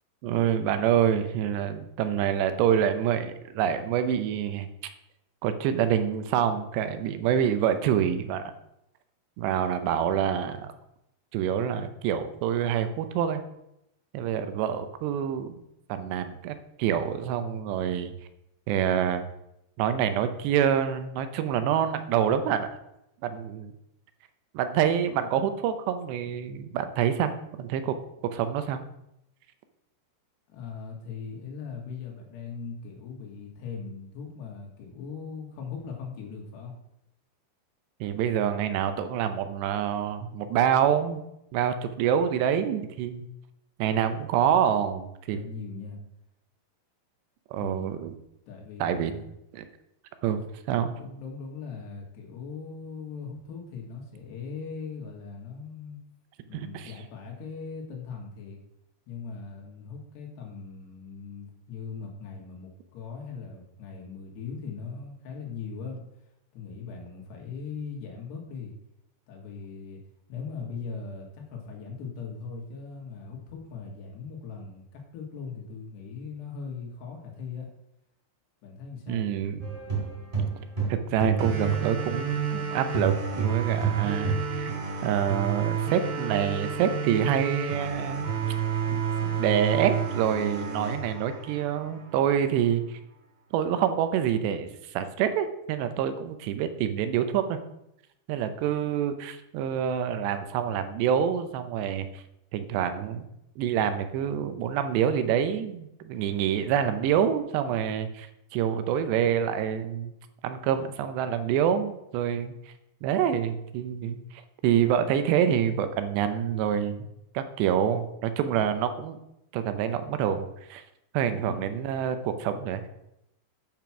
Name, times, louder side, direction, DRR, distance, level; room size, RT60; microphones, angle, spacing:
voice 1, 0.2-4.7 5.4-8.5 9.4-10.7 11.3-13.4 14.1-15.6 15.9-18.1 18.7-19.3 19.8-22.7 23.2-23.7 24.5-28.0 28.3-28.8 38.0-41.2 41.5-43.3 43.8-45.4 47.5-48.1 48.8-49.1 49.5-49.7 50.2-50.4 50.7-50.9 56.5-56.9 79.1-79.6 80.9-84.7 85.0-88.3 88.9-93.0 93.5-97.6 98.3-102.2 102.5-103.3 103.6-110.1 110.4-112.5 113.0-117.1 117.3-119.2 119.5-120.8 121.1-122.8, right 9 dB, 90° right, 10 dB, 3.0 m, -26 dB
voice 2, 30.5-36.8 43.9-44.1 45.3-46.0 47.6-47.9 48.5-49.2 51.0-56.0 56.5-58.6 59.1-66.1 66.5-68.8 69.3-70.0 70.3-77.7 78.6-79.3 121.3-121.8, left 5 dB, 80° left, 0 dB, 4.0 m, -39 dB
sound 1, 79.6-82.7 82.9-84.5, right 5 dB, 15° right, 3.3 m, -29 dB
sound 2, 81.4-92.4, right 6 dB, 70° right, 3.7 m, -31 dB
8.8 x 5.9 x 6.1 m, 0.82 s
omnidirectional pair, 4.8 m